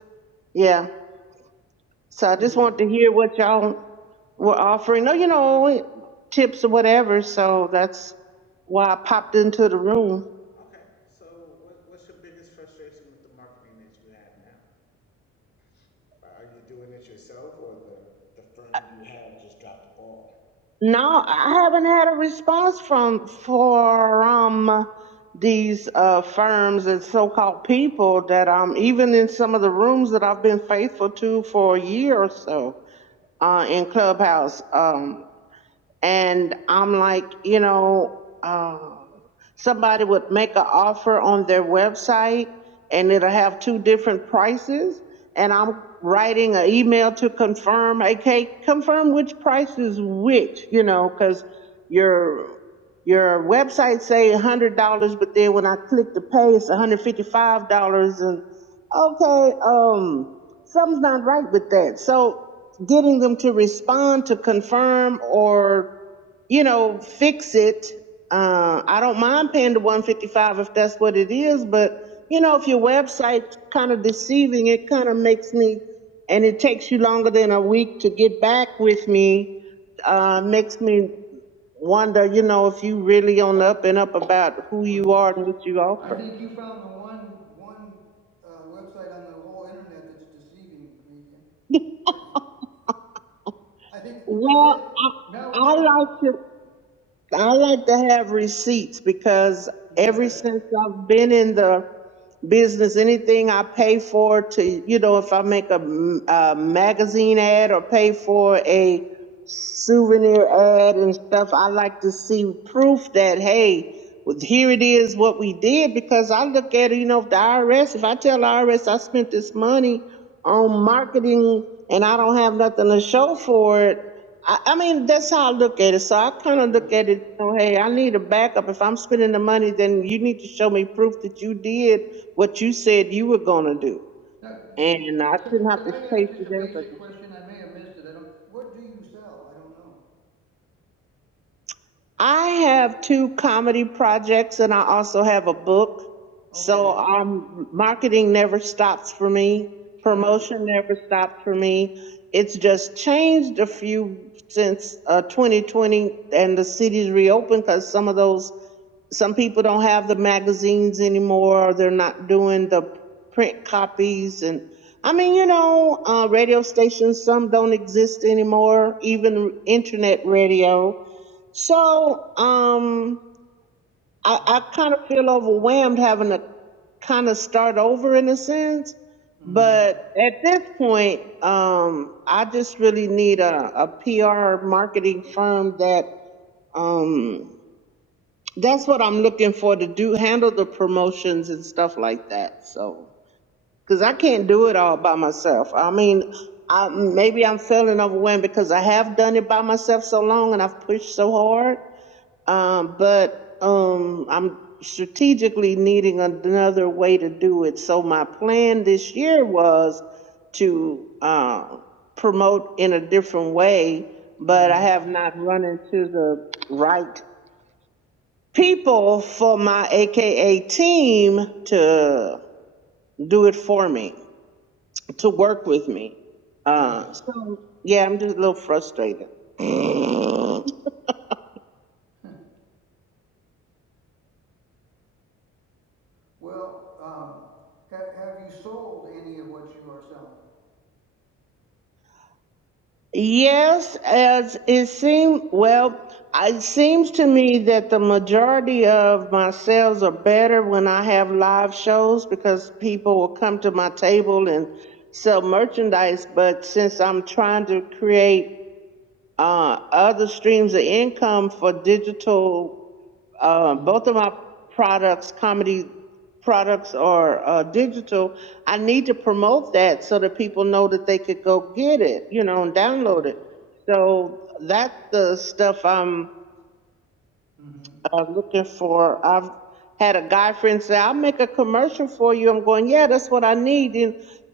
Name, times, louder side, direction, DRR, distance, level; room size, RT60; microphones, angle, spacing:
voice 1, 0.5-0.9 2.2-3.8 4.4-5.8 6.3-8.1 8.7-10.2 20.8-24.9 25.4-32.7 33.4-35.2 36.0-38.1 38.4-39.0 39.6-42.5 42.9-44.9 45.4-51.4 51.9-52.6 53.1-58.4 58.9-60.2 60.7-62.3 62.8-65.9 66.5-67.9 68.3-71.9 72.3-73.4 73.7-75.8 76.3-79.5 80.0-81.1 81.8-86.0 91.7-91.8 94.3-95.1 95.5-96.4 97.3-101.8 102.4-109.0 109.5-113.8 114.3-120.0 120.4-121.6 121.9-124.0 124.4-132.0 132.4-134.0 134.8-135.8 136.1-136.7 142.2-145.9 146.5-149.7 150.0-151.9 152.3-158.5 159.1-162.9 163.4-164.6 165.0-170.9 171.6-173.2 174.2-176.4 177.0-178.8 179.4-186.0 186.7-187.5 188.6-192.5 192.8-193.0 193.9-196.4 196.7-201.8 202.5-203.3 203.6-204.5 204.8-209.9 210.5-211.8 212.2-214.0 214.4-216.4 216.7-217.1 218.5-222.4 223.2-224.1 225.2-226.1 226.7-227.0 227.4-227.6 227.8-229.2 229.6-230.6 243.1-246.0 246.3-254.7 255.1-258.4 259.4-262.7 263.4-264.3 264.7-265.9 266.5-273.3 273.9-276.3 278.1-279.5 280.0-284.1, right 6 dB, 25° right, 19 dB, 0.3 m, -18 dB
voice 2, 10.6-14.6 15.8-15.9 16.2-20.3, left 2 dB, 35° left, 3 dB, 3.0 m, -47 dB
voice 3, 86.0-88.0 88.4-91.4 92.1-92.3 93.9-94.8 95.3-96.0 99.9-100.4 126.7-126.9 134.4-135.1 135.4-140.0 146.5-147.0 150.1-150.4 174.4-174.6 179.4-179.8 214.4-214.8 226.7-227.0 232.2-232.4 236.4-237.4 237.9-240.4 263.7-263.9 273.0-273.2 277.6-278.0, right 5 dB, 85° right, 2 dB, 2.2 m, -38 dB
19.0 x 7.1 x 8.1 m, 1.5 s
cardioid pair, 90°, 30 cm